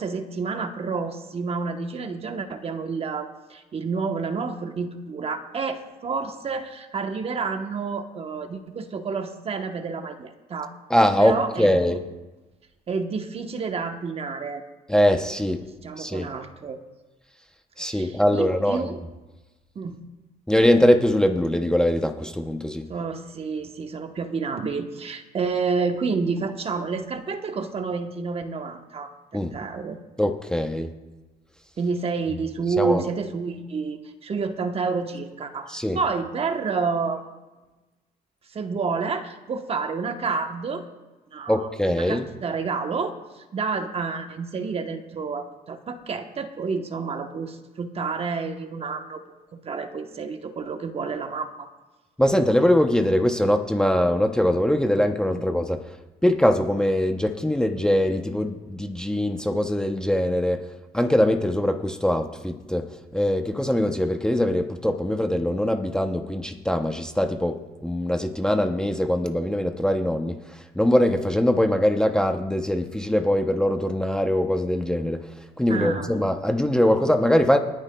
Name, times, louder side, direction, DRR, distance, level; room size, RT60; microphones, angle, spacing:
voice 1, 0.0-10.7 11.2-12.0 12.9-14.6 15.8-16.8 17.9-19.0 19.7-20.0 22.9-30.0 31.8-37.3 38.5-40.8 41.3-41.7 42.0-49.2 49.6-51.7 55.3-55.5 75.7-76.1, right 4 dB, 35° right, 6 dB, 1.0 m, -29 dB
voice 2, 10.9-12.0 14.9-15.6 16.0-16.3 17.8-18.9 20.5-22.9 29.3-29.5 30.2-30.9 32.8-33.1 35.7-36.0 41.5-42.3 52.2-55.8 56.2-60.6 60.9-62.9 63.1-75.2 75.6-77.6, left 1 dB, 5° left, 5 dB, 0.7 m, -22 dB
29.0 x 10.0 x 2.3 m, 1.1 s
cardioid pair, 110°, 17 cm